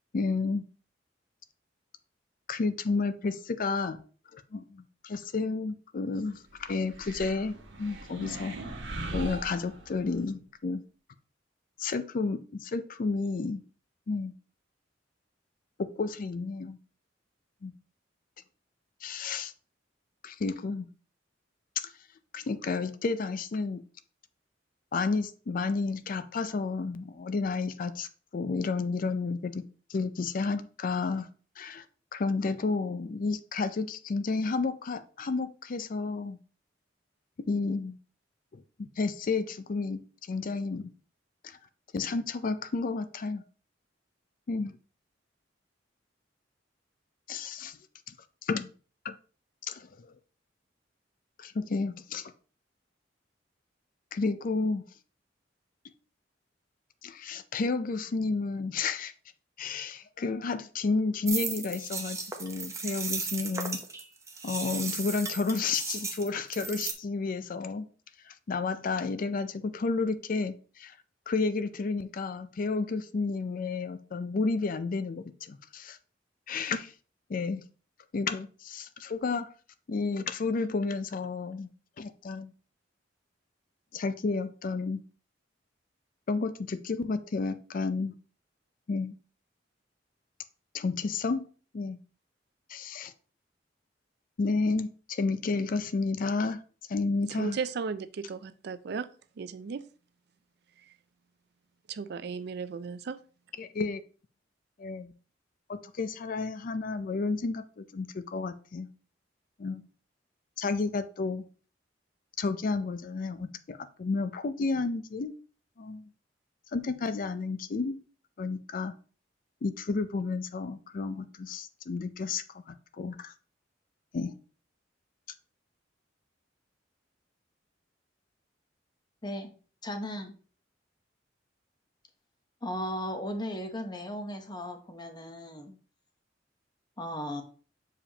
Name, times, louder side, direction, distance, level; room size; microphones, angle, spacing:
voice 1, 0.1-0.6 2.5-4.0 4.3-8.5 9.1-10.8 11.8-13.6 14.1-14.3 15.8-16.8 17.6-17.7 19.0-19.5 20.2-20.9 21.8-21.9 22.3-23.8 24.9-29.6 29.9-31.3 31.6-31.8 32.1-36.4 37.5-38.0 38.8-40.9 41.4-41.6 41.9-43.4 44.5-44.8 47.3-47.8 48.1-48.2 48.4-48.7 49.0-49.1 49.7-50.1 51.4-52.3 54.1-54.8 57.0-59.1 59.6-63.8 64.4-67.9 68.3-70.9 71.3-76.0 76.5-76.9 77.3-77.7 78.1-79.5 79.9-81.7 82.0-82.5 83.9-85.0 86.3-88.1 88.9-89.1 90.7-91.4 91.7-92.0 92.7-93.1 94.4-96.6 96.9-97.6 103.6-104.0 104.8-105.1 105.7-108.9 109.6-109.9 110.6-111.5 112.4-115.3 115.8-116.1 116.7-118.0 118.4-118.9 119.6-123.3 124.1-124.3, left 4 dB, 50° left, 0.4 m, -31 dB
sound 1, 6.9-10.2, right 1 dB, 85° right, 1.2 m, -39 dB
sound 2, 61.3-66.9, right 4 dB, 15° right, 0.8 m, -35 dB
voice 2, 97.3-99.1 99.4-99.9 100.9-101.0 101.9-103.2, right 5 dB, 60° right, 0.4 m, -35 dB
voice 3, 129.2-129.5 129.8-130.3 132.6-135.8 137.0-137.4, equal, 25° left, 0.8 m, -36 dB
6.9 x 5.0 x 2.9 m
head